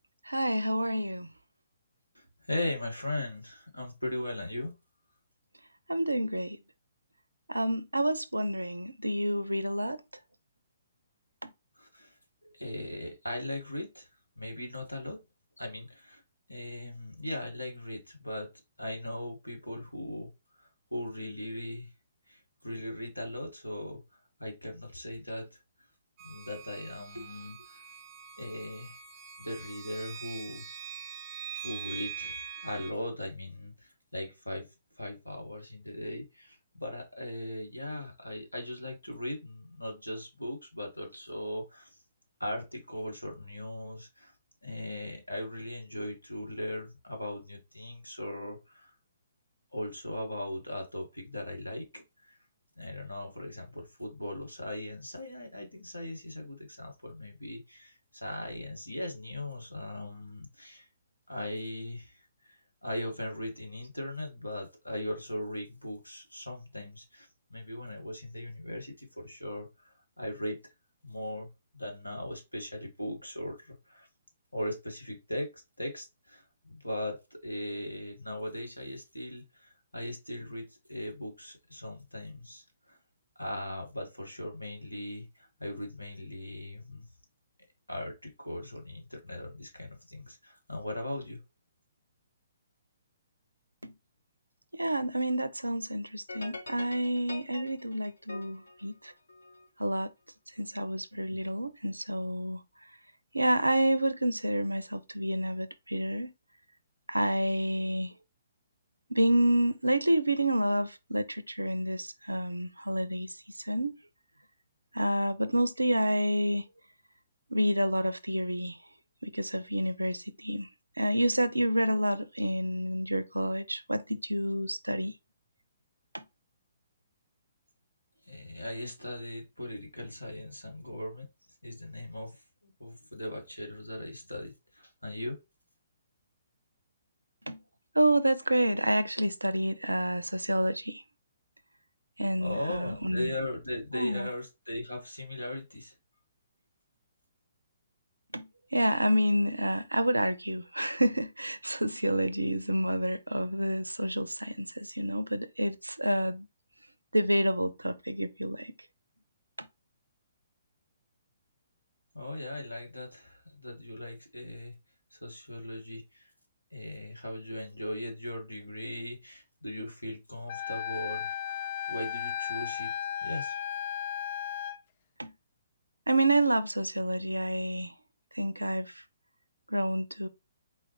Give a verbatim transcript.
Hi, how are you? Hey, my friend. I'm pretty well, and you? I'm doing great. Um, I was wondering, do you read a lot? Uh, I like read, maybe not a lot. I mean, um, yeah, I like read, but I know people who who really really read a lot, so I cannot say that that I am uh, the reader who who read a lot. I mean, like five five hours in the day. But uh, yeah, I, I just like to read not just books, but also articles or news. Uh, I really enjoy to learn about new things or also about a topic that I like. I don't know, for example, football or science. I, I, I think science is a good example. Maybe science, yes, news. Um, I I often read in internet, but I also read books sometimes. Maybe when I was in the university, for sure, I read more than now, especially books or or specific text. Text. But uh, nowadays, I still I still read uh, books sometimes. Uh, but for sure, mainly I read mainly mm, articles on internet or these kind of things. And what about you? Yeah, I mean that sounds interesting. I I really do like to read a lot since I was very little, and so yeah, I would consider myself to be an avid reader. I been lately reading a lot of literature in this um, holiday season, uh, but mostly I read a lot of theory because of university. Uh, you said you read a lot in your college. What did you study? Uh, I studied political science and government is the name of, of the bachelor that I studied. And you? Oh, that's great. I actually studied uh, sociology in uh, Oh, they university. are they, they Yeah. are they have similarities. Yeah, I mean, uh, I would argue sociology is the mother of the social sciences, you know, but it's a debatable topic if you like. Oh yeah, I like that that you like uh, sociology. Uh, how do you enjoyed your degree? Do you feel comfortable? Why do you choose it? Yes. I mean, I love sociology. I think I've grown to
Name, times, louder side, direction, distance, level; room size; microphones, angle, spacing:
voice 1, 0.2-1.3 5.9-6.6 7.5-10.0 11.4-11.5 93.8-93.9 94.7-99.1 99.8-100.1 100.6-102.6 103.3-106.3 107.1-108.1 109.1-113.3 113.6-114.0 114.9-116.7 117.5-118.8 119.2-120.7 121.0-125.1 126.1-126.2 137.5-137.6 137.9-141.0 142.2-143.3 143.9-144.3 148.3-156.5 157.1-158.7 159.6-159.7 175.2-175.3 176.1-177.9 178.3-179.0 179.7-180.3, right 1 dB, 80° right, 0.5 m, -29 dB
voice 2, 2.1-4.7 11.8-12.1 12.4-14.1 14.4-15.2 15.6-16.2 16.5-18.5 18.8-21.9 22.3-24.0 24.4-25.5 26.2-27.8 28.4-29.0 29.4-30.9 31.6-34.7 35.0-41.9 42.4-44.3 44.6-48.9 49.7-52.4 52.7-60.9 61.3-70.6 71.0-74.1 74.5-83.0 83.3-87.1 87.9-91.4 128.2-131.3 131.6-135.4 142.4-145.9 162.1-164.7 165.1-166.3 166.7-172.9 173.2-173.6, left 1 dB, 85° left, 1.7 m, -39 dB
sound 1, 26.2-32.9, right 7 dB, 25° right, 0.6 m, -43 dB
sound 2, 96.3-99.7, left 2 dB, 65° left, 1.3 m, -44 dB
Wind instrument woodwind instrument, 170.5-174.8, left 10 dB, 40° left, 0.3 m, -35 dB
4.3 x 3.7 x 2.9 m
figure-of-eight pair, 130°, 0 cm